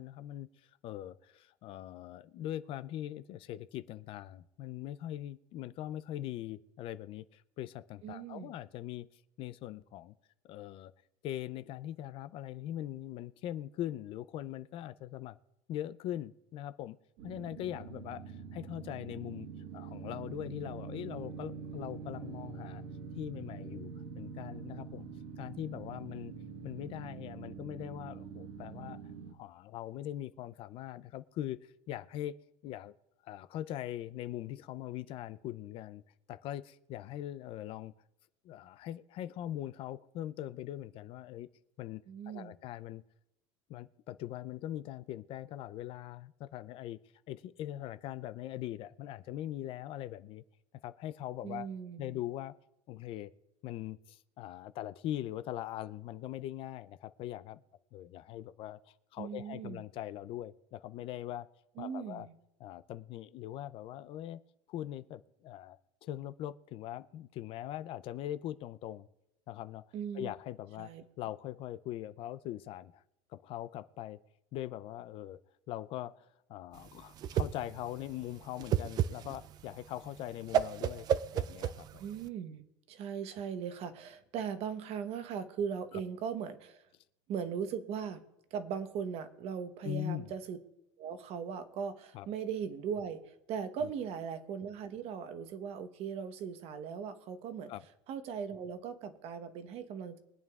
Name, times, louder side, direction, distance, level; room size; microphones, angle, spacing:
voice 1, 0.0-10.1 10.5-10.9 11.2-15.4 15.7-17.0 17.2-22.8 23.2-23.9 24.1-25.1 25.4-26.3 26.6-29.0 29.3-32.4 32.6-32.9 33.2-36.0 36.3-37.9 38.4-41.5 41.8-43.0 43.7-47.0 47.3-50.4 50.8-51.7 52.0-52.5 52.9-53.3 53.6-57.6 57.9-61.5 61.8-62.3 62.6-64.4 64.7-69.1 69.5-69.9 70.1-70.9 71.2-73.0 73.3-74.2 74.5-75.4 75.7-81.1 81.3-82.0 85.9-86.0 89.8-90.3 92.1-92.3 93.8-93.9 97.7-97.8, left 13 dB, 40° left, 0.4 m, -41 dB
voice 2, 8.0-8.6 42.1-42.5 51.4-52.2 59.2-59.9 61.8-62.3 69.9-70.3 70.8-71.0 82.0-86.8 87.3-88.2 88.5-90.6 91.0-97.7 98.1-100.2, right 7 dB, 45° right, 1.0 m, -39 dB
sound 1, 17.2-29.3, right 5 dB, 60° right, 1.2 m, -45 dB
Whoosh swoosh swish, 76.8-82.3, right 9 dB, 30° right, 0.3 m, -33 dB
23.0 x 8.9 x 2.4 m
supercardioid pair, 145°, 15 cm